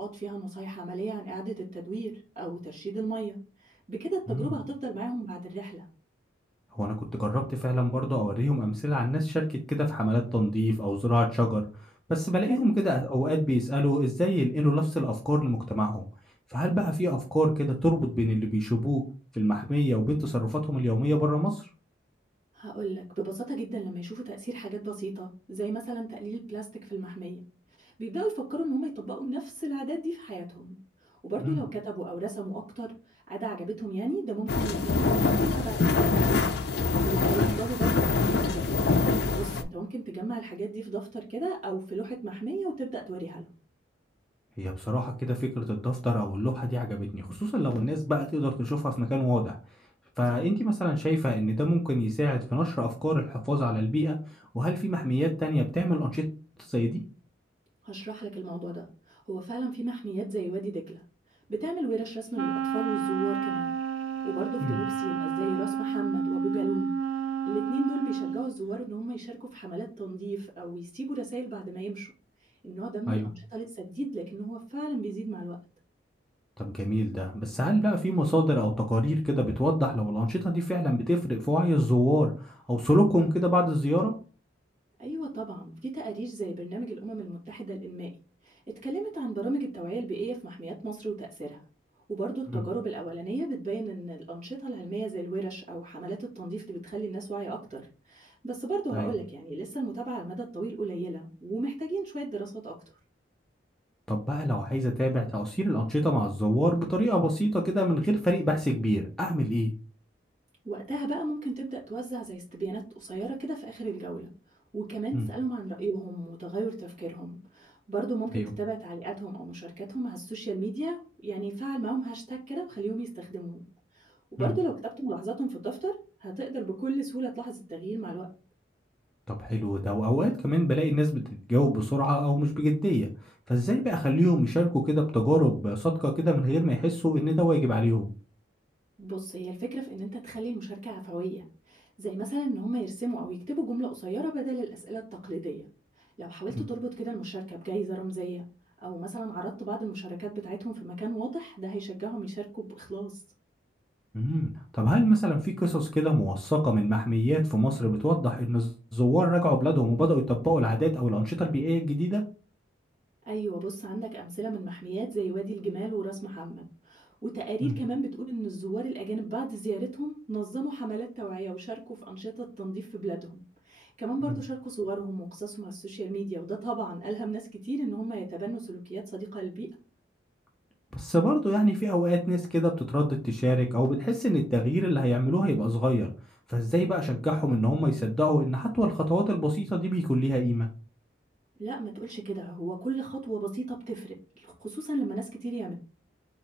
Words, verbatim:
فيها نصايح عملية عن إعادة التدوير أو ترشيد المية. بكده التجربة إمم. هتفضل معاهم بعد الرحلة. هو أنا كنت جرّبت فعلًا برضه أورّيهم أمثلة عن ناس شاركت كده في حملات تنضيف أو زراعة شجر، بس بالاقيهم كده أوقات بيسألوا إزاي ينقلوا نفس الأفكار لمجتمعهم، فهل بقى في أفكار كده تربط بين اللي بيشوفوه في المحمية وبين تصرفاتهم اليومية برّه مصر؟ هاقول لك ببساطة جدًا لما يشوفوا تأثير حاجات بسيطة زي مثلًا تقليل البلاستيك في المحمية، بيبدأوا يفكروا إن هم يطبقوا نفس العادات دي في حياتهم. وبرضه لو إمم. كتبوا أو رسموا أكتر عادة عجبتهم يعني ده ممكن ينقلوها بعد كده. ولو يفضلوا برضه يعملوا تجارب، بُص أنت ممكن تجمّع الحاجات دي في دفتر كده أو في لوحة محمية وتبدأ توريها لهم. هي بصراحة كده فكرة الدفتر أو اللوحة دي عجبتني، خصوصًا لو الناس بقى تقدر تشوفها في مكان واضح، فأنتِ مثلًا شايفة إن ده ممكن يساعد في نشر أفكار الحفاظ على البيئة، وهل في محميات تانية بتعمل أنشطة زي دي؟ هاشرح لك الموضوع ده. هو فعلًا في محميات زي وادي دجلة بتعمل ورش رسم للأطفال والزوار كمان، وبرضه في جنوب إمم. سيناء زي راس محمد وأبو جالوم. الاتنين دول بيشجعوا الزوار إن هم يشاركوا في حملات تنظيف أو يسيبوا رسايل بعد ما يمشوا. النوع ده من أيوه. الأنشطة لسه جديد لكن هو فعلًا بيزيد مع الوقت. طب جميل ده، بس هل بقى في مصادر أو تقارير كده بتوضح لو الأنشطة دي فعلًا بتفرق في وعي الزوار أو سلوكهم كده بعد الزيارة؟ أيوه طبعًا، في تقارير زي برنامج الأمم المتحدة الإنمائي اتكلمت عن برامج التوعية البيئية في محميات مصر وتأثيرها، وبرضه إمم. التجارب الأولانية بتبين إن الأنشطة العلمية زي الورش أو حملات التنظيف دي بتخلي الناس واعية أكتر. بس برضه هاقول أيوه. لك يعني لسه المتابعة على المدى الطويل قليلة ومحتاجين شوية دراسات أكتر. طب بقى لو عايز أتابع تأثير الأنشطة مع الزوار بطريقة بسيطة كده من غير فريق بحث كبير، أعمل إيه؟ وقتها بقى ممكن تبدأ توزع زي استبيانات قصيرة كده في آخر الجولة، وكمان إمم. تسألهم عن رأيهم وتغير تفكيرهم. برضه ممكن أيوه. تتابع تعليقاتهم أو مشاركاتهم على السوشيال ميديا، يعني فعل معاهم هاشتاج كده وخليهم يستخدموه. وبرضه إمم. لو كتبت ملاحظاتهم في الدفتر هتقدر بكل سهولة تلاحظ التغيير مع الوقت. طب حلو ده، وأوقات كمان بالاقي الناس بتتجاوب بسرعة أو مش بجدية، فإزاي بقى أخليهم يشاركوا كده بتجارب صادقة كده من غير ما يحسوا إن ده واجب عليهم؟ بص هي الفكرة في إن أنت تخلي المشاركة عفوية، زي مثلا إن هما يرسموا أو يكتبوا جملة قصيرة بدل الأسئلة التقليدية. لو حاولت إمم. تربط كده المشاركة بجايزة رمزية أو مثلا عرضت بعض المشاركات بتاعتهم في مكان واضح ده هيشجعهم يشاركوا بإخلاص. إمم، طب هل مثلًا في قصص كده موثّقة من محميات في مصر بتوضّح إن الزوّار رجعوا بلادهم وبدأوا يطبّقوا العادات أو الأنشطة البيئية الجديدة؟ أيوه بص عندك أمثلة من محميات زي وادي الجمال وراس محمد، وتقارير إمم. كمان بتقول إن الزوار الأجانب بعد زيارتهم نظموا حملات توعية وشاركوا في أنشطة تنظيف في بلادهم. كمان برضو إمم. شاركوا صورهم وقصصهم على السوشيال ميديا وده طبعا ألهم ناس كتير إن هم يتبنوا سلوكيات صديقة للبيئة. بس برضه يعني في أوقات ناس كده بتتردد تشارك أو بتحس إن التغيير اللي هيعملوه هيبقى صغير، فإزاي بقى أشجعهم إن هم يصدقوا إن حتى الخطوات البسيطة دي بيكون ليها قيمة؟ لا ما تقولش كده، هو كل خطوة بسيطة بتفرق خصوصا لما ناس كتير يعملوا.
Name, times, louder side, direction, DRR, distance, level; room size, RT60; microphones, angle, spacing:
voice 1, 0.0-5.8 12.5-12.7 22.5-27.4 27.8-36.6 37.0-38.8 39.3-43.5 50.3-50.4 57.8-61.0 61.5-63.7 64.2-66.9 67.5-72.1 72.6-75.5 85.0-88.1 88.4-91.6 92.1-97.8 98.1-102.7 110.6-114.3 114.7-123.6 123.9-125.9 126.2-128.3 139.0-145.6 146.0-148.4 148.8-153.2 163.3-179.7 191.6-195.7, right 2 dB, 35° right, -6 dB, 2.1 m, -34 dB
voice 2, 6.7-11.7 12.1-16.0 16.5-19.0 19.3-21.7 31.4-31.6 37.4-37.6 44.6-49.6 50.2-56.3 56.6-57.0 64.6-64.8 73.1-73.3 76.6-84.1 92.5-92.6 98.9-99.1 104.1-109.7 115.1-115.3 118.3-118.5 124.4-124.5 129.3-131.2 131.5-138.1 154.1-162.2 167.6-167.7 180.9-186.1 186.5-190.7, equal, 5° left, -1 dB, 0.5 m, -26 dB
sound 1, 34.5-39.6, left 3 dB, 55° left, 0.4 m, -25 dB
Wind instrument woodwind instrument, 62.3-68.5, right 7 dB, 85° right, 0.4 m, -30 dB
4.0 x 3.0 x 4.1 m, 0.36 s
head